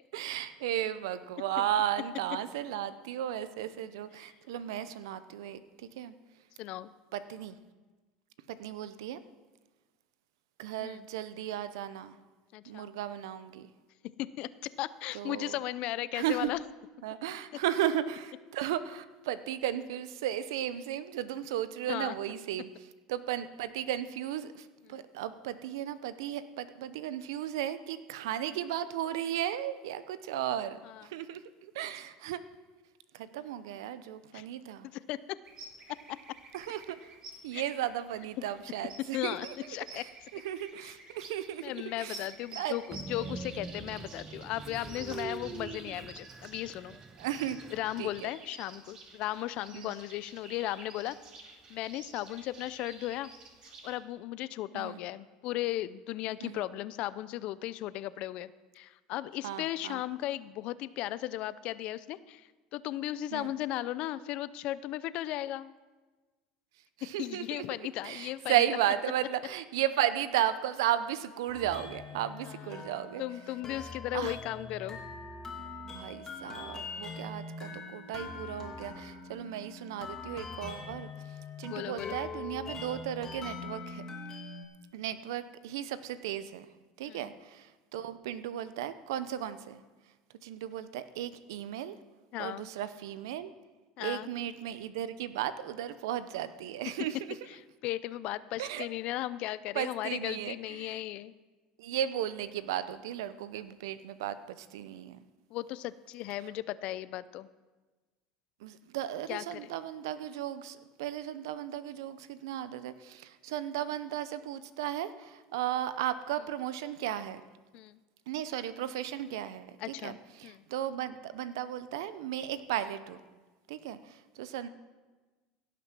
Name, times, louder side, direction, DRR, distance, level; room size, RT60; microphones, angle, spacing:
voice 1, 0.1-5.6 6.0-6.1 7.1-7.6 8.5-9.2 10.6-12.2 12.7-13.7 15.1-15.6 16.1-16.5 17.0-22.7 23.1-32.4 33.1-34.9 36.5-37.0 37.4-39.5 39.9-42.8 47.2-47.6 48.0-48.3 49.7-49.9 54.7-55.0 56.4-56.7 59.4-60.0 63.3-63.5 67.0-67.6 68.0-73.2 74.1-74.4 75.9-81.1 81.6-84.0 84.9-86.7 87.0-89.8 90.4-92.0 92.4-93.5 94.0-97.4 98.6-98.9 99.7-101.0 101.8-105.2 108.6-117.4 118.3-123.2 123.7-124.7, right 11 dB, 85° right, 14 dB, 0.7 m, -35 dB
voice 2, 6.6-6.9 10.8-11.0 12.5-12.9 14.2-16.6 21.9-22.1 24.9-25.0 30.8-31.0 34.3-34.5 35.1-35.4 36.1-36.2 37.5-37.6 39.1-40.3 41.6-47.0 47.7-51.2 51.4-53.3 53.8-65.7 67.2-68.7 72.4-72.9 73.2-75.0 81.7-82.2 87.0-87.2 92.3-92.7 94.0-94.3 97.8-101.3 105.5-107.5 109.3-109.7 117.7-118.0 119.8-120.2 120.4-120.6, left 14 dB, 60° left, 17 dB, 0.5 m, -36 dB
sound 1, 35.4-54.0, right 3 dB, 40° right, 2.4 m, -51 dB
Train, 42.9-48.2, right 4 dB, 20° right, 0.6 m, -43 dB
sound 2, 71.5-84.7, left 4 dB, 25° left, 2.3 m, -43 dB
16.5 x 6.0 x 6.0 m, 1.3 s
supercardioid pair, 110°, 2 cm